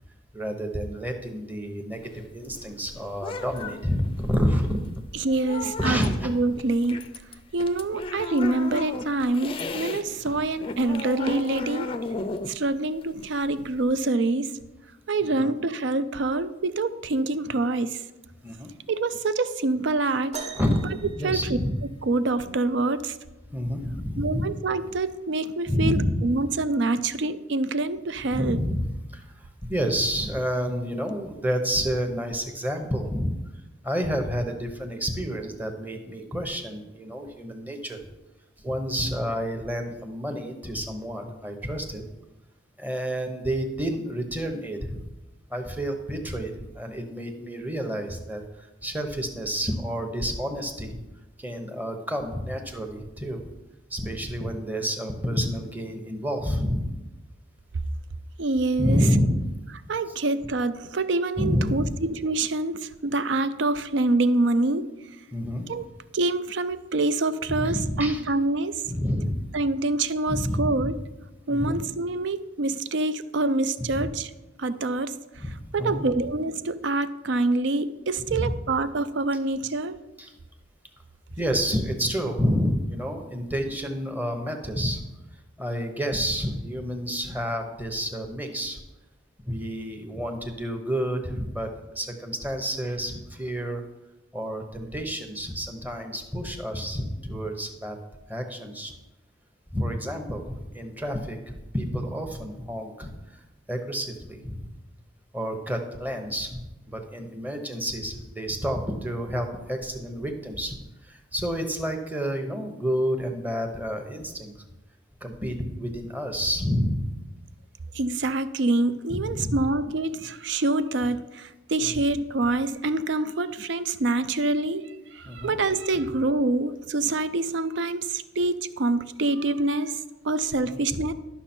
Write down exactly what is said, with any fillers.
rather than letting the negative instincts uh, dominate. Yes, absolutely. You know, I remember a time when I saw an elderly lady struggling to carry groceries. I ran to help her without thinking twice. Mhm. It was such a simple act, but it felt Yes. really good afterwards. Mhm. Moments like that make me feel humans are naturally inclined to help. Yes, and you know, that's a nice example. I have had a different experience that made me question, you know, human nature. Once I lent money to someone I trusted, and they didn't return it. I felt betrayed, and it made me realize that selfishness or dishonesty can uh, come naturally too, especially when there's a personal gain involved. Yes, I get that, but even in those situations, the act of lending money can Mhm. came from a place of trust and kindness. The intention was good. Humans may Mhm. make mistakes or misjudge others, but a Mhm. willingness to act kindly is still a part of our nature. Yes, it's true. You know, intention uh, matters. I guess humans have this uh, mix. We want to do good, but circumstances, fear, or temptations sometimes push us towards bad actions. For example, in traffic, people often honk aggressively or cut lanes, but in emergencies they stop to help accident victims. So it's like uh, you know, good and bad uh, instincts compete within us. Exactly. Even small kids show that they share toys and comfort friends naturally. But as they grow, society sometimes teach competitiveness or selfishness.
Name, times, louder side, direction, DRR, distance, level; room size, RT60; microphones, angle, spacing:
voice 1, 0.3-4.8 5.8-6.3 10.3-10.4 15.2-15.5 18.4-18.7 20.5-20.8 21.2-21.8 23.5-24.5 25.7-26.2 28.3-28.9 29.1-33.3 33.8-38.0 38.6-42.0 42.8-45.0 45.5-51.0 51.4-53.4 53.9-56.9 58.8-59.4 61.4-62.0 65.3-65.7 67.5-68.2 68.9-69.4 70.3-70.9 71.5-71.8 73.9-74.1 75.4-76.1 78.3-78.6 80.2-80.3 81.4-85.0 85.6-88.8 89.5-91.7 91.9-93.8 94.3-98.0 98.3-98.9 99.7-104.7 105.3-106.6 106.9-110.8 111.0-114.5 115.2-117.1 119.1-119.6 121.8-122.1 125.2-125.6 130.6-131.0, equal, 10° right, 4 dB, 0.9 m, -29 dB
sound 1, 1.9-10.0 10.3-14.1, left 2 dB, 25° left, 0.5 m, -35 dB
voice 2, 5.1-7.0 7.5-12.0 12.5-14.5 15.1-18.0 18.9-20.5 21.2-21.6 22.0-23.2 24.2-28.6 58.4-59.0 59.9-64.9 65.7-65.9 66.1-68.8 69.5-71.0 71.5-74.3 74.6-75.4 75.7-80.0 117.9-130.0 130.2-131.1, right 2 dB, 60° right, 13 dB, 0.5 m, -26 dB
sound 2, 20.3-22.2 23.9-24.0 24.8-25.0 25.9-26.0, right 5 dB, 35° right, 0.8 m, -40 dB
11.5 x 6.0 x 4.4 m, 1.0 s
head